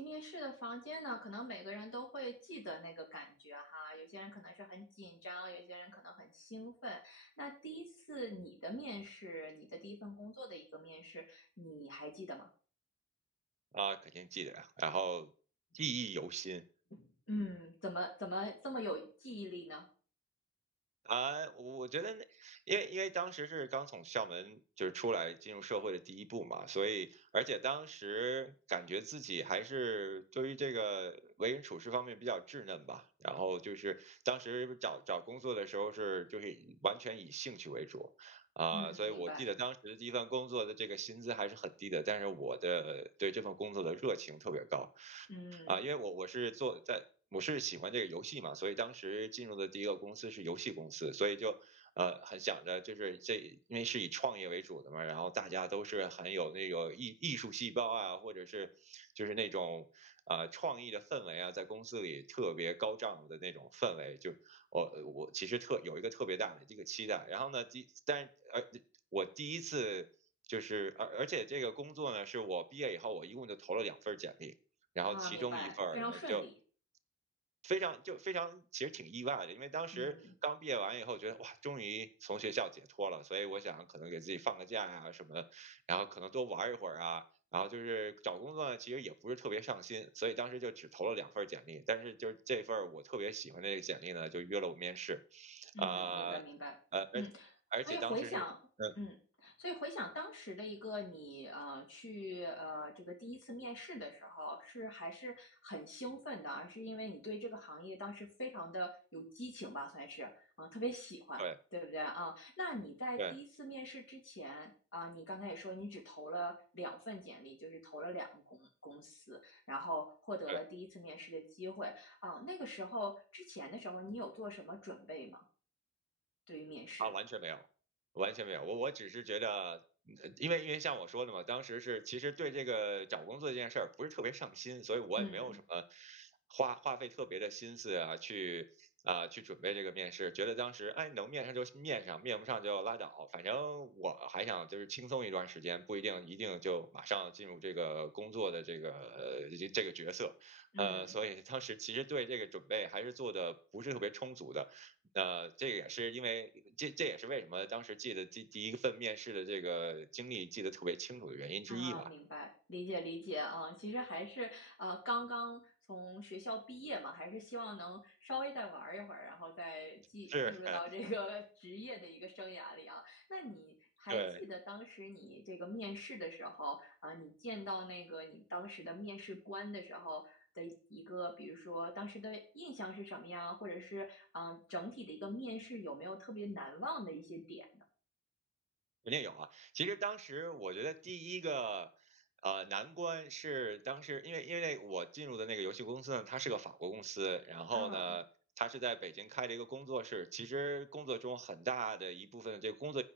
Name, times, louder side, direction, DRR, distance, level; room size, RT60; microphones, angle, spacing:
voice 1, 0.0-12.5 16.9-19.9 38.7-39.4 45.3-45.7 75.1-76.5 79.9-80.3 95.7-96.7 97.1-97.3 97.9-98.6 99.0-110.3 110.6-111.4 111.7-125.4 126.5-127.1 135.2-135.6 150.7-151.1 161.7-187.8 197.7-198.1, equal, 85° left, 2 dB, 3.1 m, -43 dB
voice 2, 13.7-15.3 15.7-16.6 21.0-47.0 47.3-68.8 69.1-70.1 70.5-74.5 74.9-76.4 77.6-80.1 80.4-87.2 87.5-96.4 96.9-97.2 97.7-98.4 98.8-98.9 111.4-111.6 113.2-113.3 120.5-120.6 127.0-127.6 128.1-129.8 130.1-162.0 170.3-170.8 174.1-174.4 189.0-198.2 198.6-203.0, right 4 dB, 35° right, 14 dB, 0.7 m, -39 dB
8.7 x 5.2 x 7.7 m, 0.40 s
head